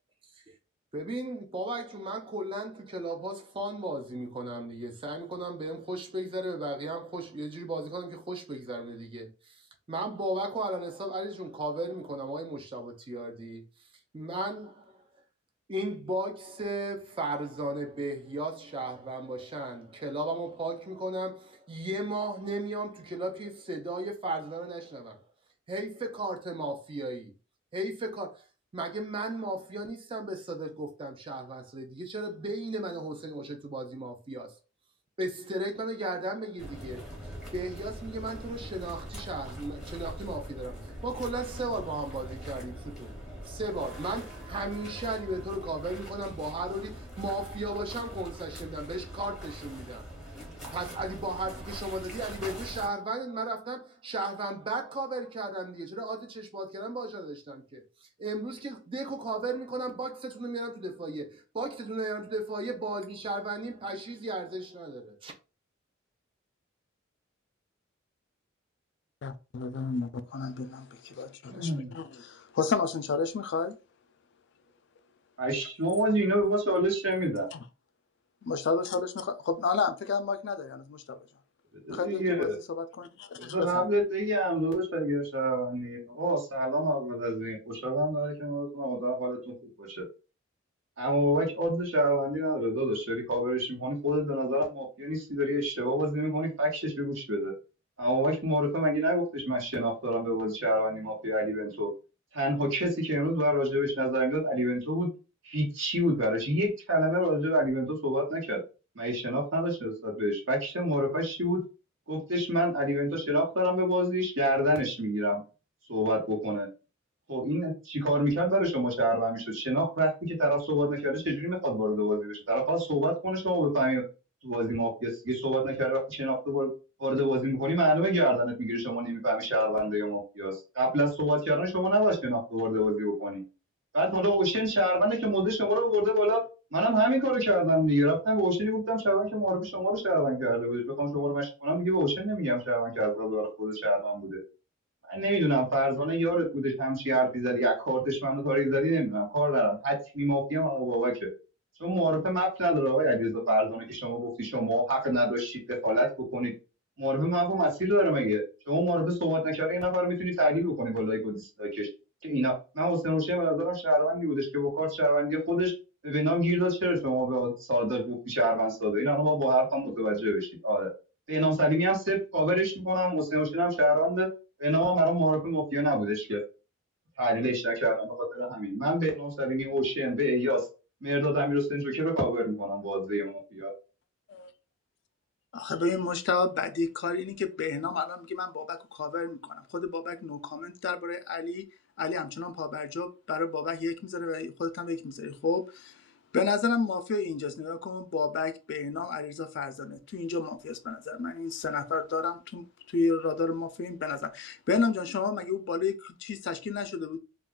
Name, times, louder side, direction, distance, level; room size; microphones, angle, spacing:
voice 1, 0.9-9.6 9.9-13.6 14.1-15.0 15.7-25.2 25.7-27.3 27.7-28.4 28.7-34.5 35.2-37.1 37.5-40.8 41.0-43.1 43.5-50.0 50.7-57.8 58.2-65.3, right 2 dB, 25° right, 0.5 m, -35 dB
sound 1, 36.6-52.9, equal, ahead, 1.0 m, -43 dB
voice 2, 69.2-73.8 77.5-77.6 78.4-81.2 81.9-83.8 184.3-184.5 185.5-191.7 192.0-196.0 196.3-207.2, left 5 dB, 60° left, 0.3 m, -31 dB
voice 3, 71.5-72.0 75.4-77.5 81.8-82.5 83.4-89.4 89.8-90.0 91.0-97.5 98.0-101.9 102.3-105.1 105.5-108.6 109.0-111.6 112.1-115.4 115.9-116.7 117.3-124.0 124.4-126.7 127.0-133.4 133.9-136.4 136.7-144.4 145.1-151.3 151.8-156.5 157.0-158.4 158.7-161.9 162.2-165.7 166.0-170.9 171.3-174.3 174.6-176.4 177.2-180.6 181.0-183.7, equal, 75° right, 1.1 m, -27 dB
2.3 x 2.3 x 3.6 m
head